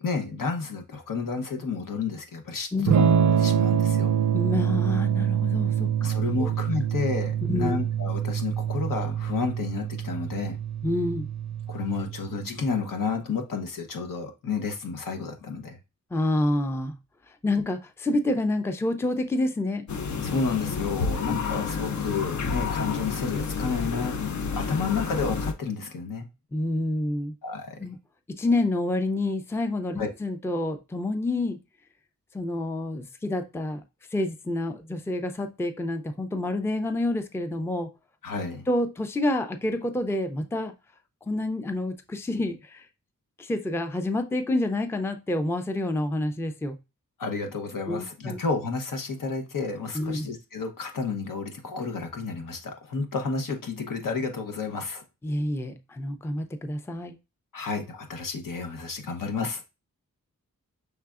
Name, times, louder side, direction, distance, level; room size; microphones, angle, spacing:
voice 1, 0.0-4.2 6.0-10.6 11.7-15.8 20.2-26.3 27.4-27.9 30.0-30.1 38.2-38.6 47.2-55.0 57.5-59.6, left 4 dB, 80° left, 1.0 m, -31 dB
Electric guitar / Strum, 2.9-12.6, right 8 dB, 60° right, 0.5 m, -25 dB
voice 2, 4.3-5.9 6.4-6.5 7.5-7.8 10.8-11.3 16.1-17.0 17.4-19.9 26.5-27.3 27.8-28.0 28.3-31.6 32.3-33.8 34.1-37.9 38.7-40.7 41.3-42.8 43.4-46.8 47.9-48.4 49.9-50.3 55.2-57.1, left 2 dB, 10° left, 0.4 m, -28 dB
sound 1, 19.9-25.5, left 5 dB, 60° left, 0.6 m, -30 dB
5.6 x 3.4 x 2.4 m
wide cardioid pair, 140°, 32 cm